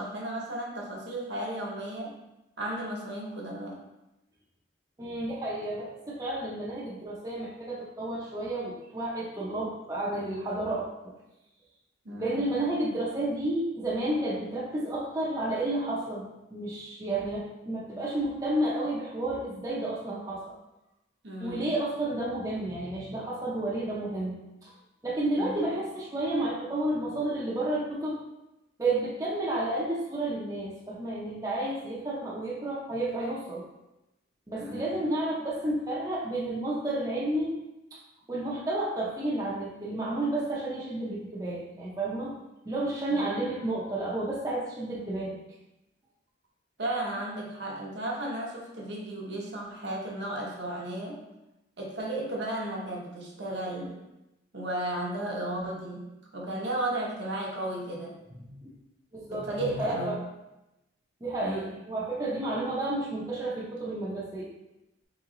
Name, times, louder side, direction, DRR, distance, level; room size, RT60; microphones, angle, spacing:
voice 1, 0.0-2.2 2.6-3.8 12.0-12.6 21.2-21.7 25.4-25.6 34.5-35.0 43.1-43.4 46.8-51.2 51.8-54.0 54.5-58.1 59.3-60.2 61.4-61.7, right 1 dB, 60° right, -2 dB, 0.8 m, -34 dB
voice 2, 5.0-11.1 12.2-20.6 21.4-24.7 25.0-28.2 28.8-33.6 34.5-37.5 37.9-38.0 38.3-42.3 42.7-45.4 58.3-58.7 59.1-60.1 61.2-64.5, right 1 dB, 15° right, -6 dB, 0.5 m, -31 dB
3.5 x 3.0 x 3.7 m, 0.93 s
head